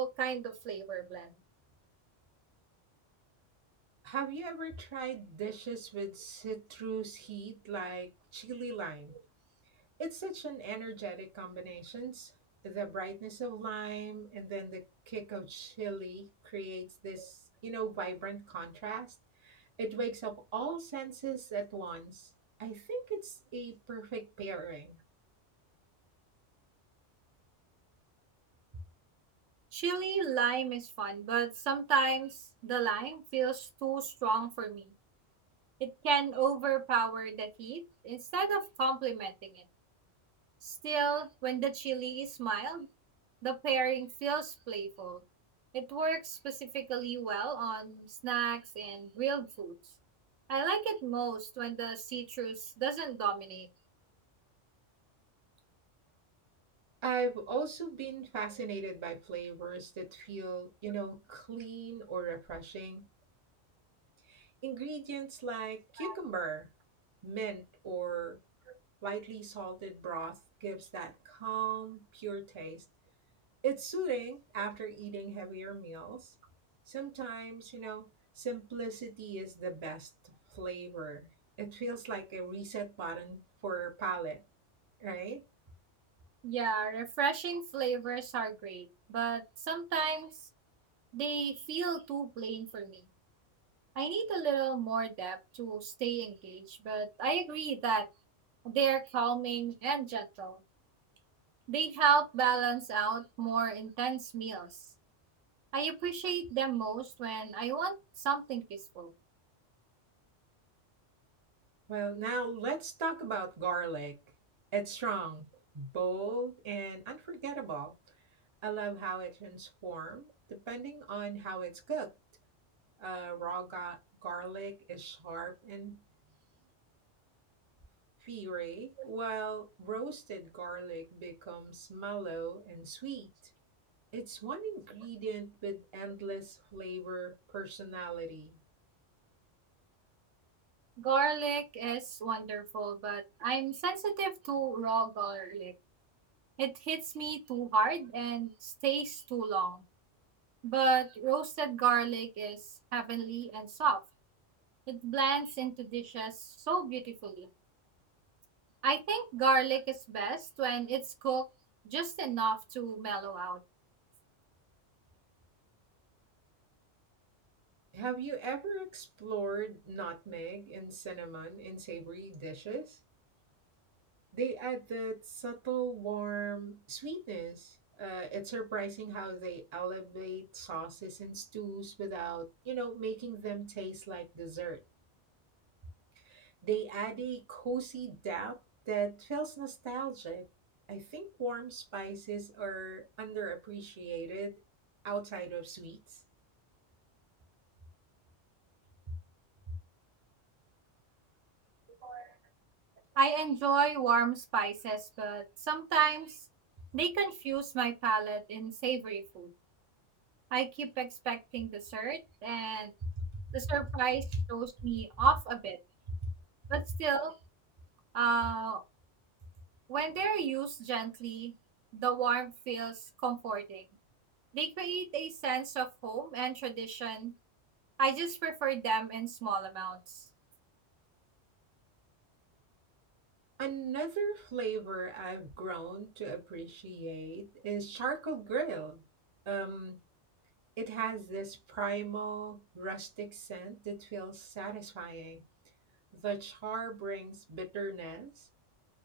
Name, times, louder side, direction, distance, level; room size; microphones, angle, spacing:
voice 1, 0.0-1.3 29.7-34.9 35.8-39.6 40.6-42.9 43.4-45.2 45.7-49.7 50.5-53.7 66.0-66.2 86.4-90.3 91.1-93.0 94.0-98.1 98.6-100.6 101.7-104.7 105.7-107.9 108.2-109.1 141.0-145.7 146.6-149.8 150.6-152.6 152.9-154.0 154.9-157.5 158.8-161.4 161.8-163.6 202.0-202.3 203.2-206.3 206.9-209.5 210.5-212.9 213.5-214.2 214.5-215.8 216.7-217.3 218.1-218.8 219.9-221.5 221.9-223.8 224.5-227.3 228.0-230.2, right 6 dB, 90° right, 1.0 m, -32 dB
voice 2, 4.0-9.1 10.0-12.3 12.6-19.1 19.4-22.3 22.6-25.0 57.0-63.1 64.3-66.7 67.2-68.4 69.0-72.8 73.6-76.3 76.9-78.1 78.4-81.3 81.6-84.4 85.0-85.4 91.5-91.6 111.9-114.1 114.7-115.5 115.7-117.9 118.6-122.1 123.0-126.0 128.2-133.3 134.1-138.6 167.9-173.0 174.3-184.8 186.2-188.6 188.9-190.4 190.9-194.6 195.0-196.2 213.2-213.7 214.3-214.4 216.2-216.3 233.6-239.0 239.5-240.0 240.8-245.4 246.1-248.7, right 5 dB, 30° right, 0.6 m, -38 dB
2.4 x 2.2 x 2.6 m
omnidirectional pair, 1.2 m